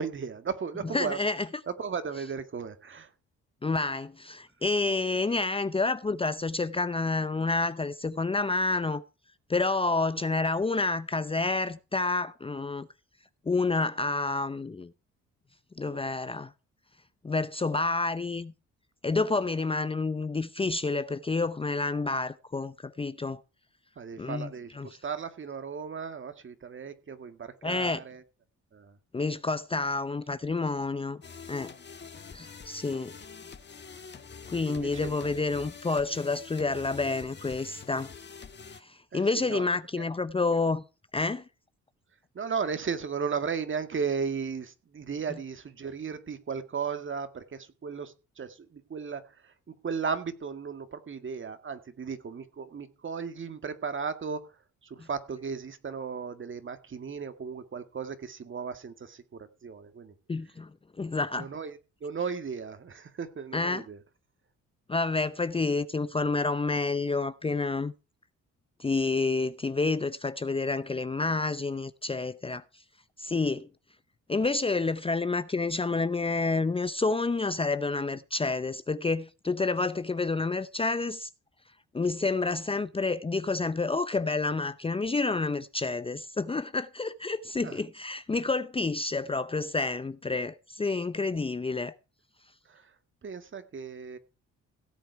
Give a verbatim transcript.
idea. Dopo, dopo guardo- dopo vado a vedere com'è. Vai. E niente, ora appunto la sto cercando un'altra di seconda mano, però ce n'era una a Caserta, mm, una a... mm, dov'era? Verso Bari, e dopo mi rimane mm, difficile perché io come la imbarco, capito? Ma devi farla, Mm, devi spostarla fino a Roma, no? Civitavecchia, puoi Eh, imbarcare. Eh, mi costa un patrimonio, eh, sì. Quindi invece, devo vedere un po', c'ho da studiarla bene questa. eh sì, Invece di no, macchine proprio, eh? no, no, nel senso che non avrei neanche i- idea di suggerirti qualcosa perché su quello, s- cioè su- di quella- in quell'ambito non ho proprio idea. Anzi, ti dico, mi, co- mi cogli impreparato sul fatto che esistano delle macchinine o comunque qualcosa che si muova senza assicurazione. Quindi non ho, Esatto. i- non ho idea. Non ho Eh? idea. Vabbè, poi ti, ti informerò meglio appena ti, ti vedo, ti faccio vedere anche le immagini, eccetera. Sì, invece le- fra le macchine, diciamo, le mie- il mio sogno sarebbe una Mercedes, perché tutte le volte che vedo una Mercedes mi sembra sempre, dico sempre, oh che bella macchina, mi gira una Mercedes. Sì, mi colpisce proprio sempre. Sì, incredibile. Pensa che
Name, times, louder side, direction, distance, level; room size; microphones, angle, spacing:
voice 1, 0.0-1.2 1.7-3.1 24.0-28.2 28.7-29.0 34.7-35.2 39.1-39.7 40.0-40.1 42.3-54.5 54.8-60.1 61.4-64.0 87.6-87.8 92.7-92.9 93.2-94.2, right 6 dB, 40° right, 2.0 m, -35 dB
voice 2, 0.9-1.5 3.6-9.0 9.5-12.9 13.5-14.9 15.8-16.5 17.2-18.5 19.0-23.4 24.2-24.9 27.6-28.0 29.1-31.2 31.5-31.7 32.3-33.1 34.5-38.1 38.8-40.8 41.1-41.4 60.3-60.7 61.0-61.5 63.5-63.8 64.9-67.9 68.8-72.6 73.2-73.7 74.3-81.3 81.9-91.9, left 3 dB, 20° left, 0.7 m, -29 dB
sound 1, 31.2-38.8, left 5 dB, 35° left, 1.7 m, -46 dB
17.0 x 7.7 x 4.7 m
cardioid pair, 90°, 30 cm